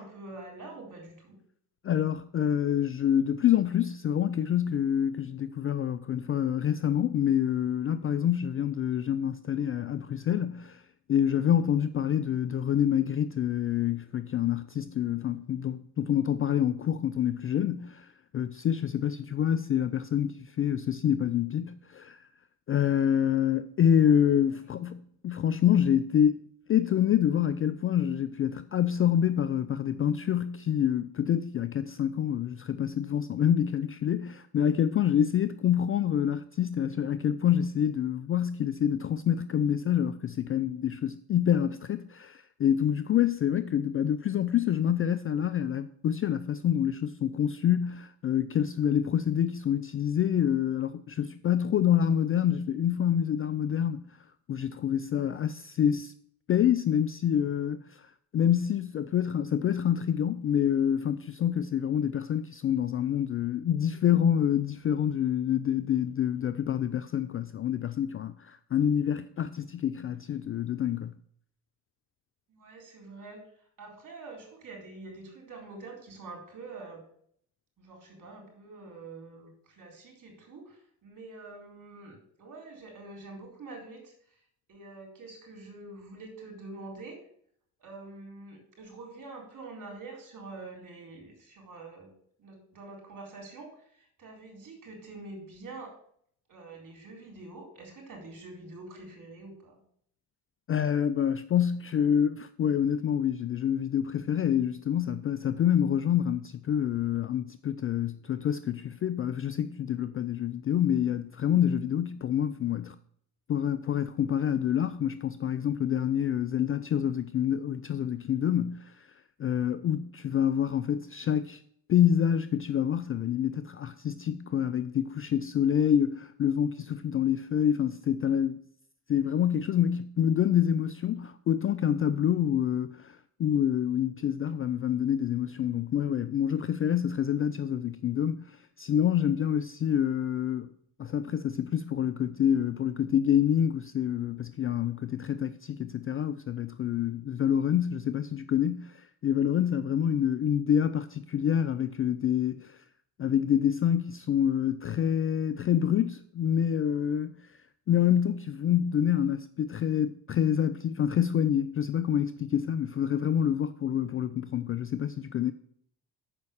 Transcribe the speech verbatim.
peu à l'art ou pas du tout? Alors, heu, je de plus en plus, c'est vraiment quelque chose que que j'ai découvert, heu, encore une fois, heu, récemment. Mais, heu, là, par exemple, je viens de je viens de m'installer à à Bruxelles et j'avais entendu parler de de René Magritte, heu, enfin, qui est un artiste, heu, enfin, dont dont on entend parler en cours quand on est plus jeune. Heu, tu sais, je sais pas si tu vois, c'est la personne qui fait, heu, «Ceci n'est pas une pipe». Heu et heu, fran fran franchement, j'ai été étonné de voir à quel point j'ai pu être absorbé par, heu, par des peintures qui, heu, peut-être il y a quatre cinq ans, heu, je serais passé devant sans même les calculer, mais à quel point j'ai essayé de comprendre, heu, l'artiste et à à quel point j'essayais de voir ce qu'il essayait de transmettre comme message, alors que c'est quand même des choses hyper abstraites. Et donc du coup, ouais, c'est vrai que de bah, de plus en plus, je m'intéresse à l'art et à la aussi à la façon dont les choses sont conçues, heu, quels sont les procédés qui sont utilisés, heu, alors je suis pas trop dans l'art moderne. J'ai fait une fois un musée d'art moderne où j'ai trouvé ça assez space, même si, heu, même si ça peut être ça peut être intriguant, mais, heu, enfin, tu sens que c'est vraiment des personnes qui sont dans un monde, heu, différent, heu, différent du des des de de la plupart des personnes, quoi. C'est vraiment des personnes qui ont un un univers artistique et créatif de de dingue, quoi. Ouais, c'est vrai. Après, heu, je trouve qu'il y a des il y a des trucs d'art moderne qui sont un peu, heu, genre, je sais pas, un peu, heu, classiques et tout. Mais, hem, ouais, j'ai heu, j'aime beaucoup Magritte et heu, qu'est-ce que je voulais te demander? Hem, je reviens un peu en arrière sur, heu, les sur, heu, notre dans notre conversation. T'avais dit que t'aimais bien, heu, les jeux vidéo. Est-ce que t'as des jeux vidéo préférés ou pas? Heu, bah, je pense que pff, ouais, honnêtement, oui, j'ai des jeux vidéo préférés et justement, ça peut ça peut même rejoindre un petit peu, heu, un petit peu te toi toi, ce que tu fais. Bah, je sais que tu développes pas des jeux vidéo, mais il y a vraiment des jeux vidéo qui, pour moi, vont être pourraient pourraient être comparés à de l'art. Moi, je pense, par exemple, au dernier, heu, Zelda Tears of the Kingdo Tears of the Kingdom, heu, où tu vas avoir, en fait, chaque paysage que tu vas voir, ça va limite être artistique, quoi, avec des couchers de soleil, le vent qui souffle dans les feuilles. Enfin, c'est tu la c'est vraiment quelque chose, moi, qui me donne des émotions, autant qu'un tableau ou, heu, ou, heu, ou une pièce d'art va me va me donner des émotions. Donc moi, ouais, mon jeu préféré, ce serait Zelda Tears of the Kingdom. Sinon, j'aime bien aussi, heu, ah ça, après, ça, c'est plus pour le côté, heu, pour le côté gaming, où c'est, heu, parce qu'il y a un côté très tactique et cetera, où ça va être, heu, Valorant, je sais pas si tu connais? Et Valorant, ça a vraiment une une D A particulière avec, heu, des avec des dessins qui sont, heu, très très bruts, mais, heu, mais en même temps qui vont donner un aspect très très appli enfin très soigné. Je sais pas comment expliquer ça, mais il faudrait vraiment le voir pour le pour le comprendre, quoi. Je sais pas si tu connais?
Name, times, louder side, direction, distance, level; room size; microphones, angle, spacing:
voice 1, 0.0-1.4 72.5-77.0 77.8-84.4 84.7-87.2 87.8-92.1 92.4-95.9 96.5-99.8, right 3 dB, 45° right, 4.0 m, -46 dB
voice 2, 1.8-10.8 11.1-22.2 22.7-54.0 54.5-56.1 56.5-71.2 100.7-113.0 113.5-119.1 119.4-121.6 121.9-128.6 129.1-140.7 141.0-152.8 153.2-157.6 157.9-165.5, left 9 dB, 30° left, 0.4 m, -27 dB
6.7 x 5.3 x 6.9 m
supercardioid pair, 75°, 44 cm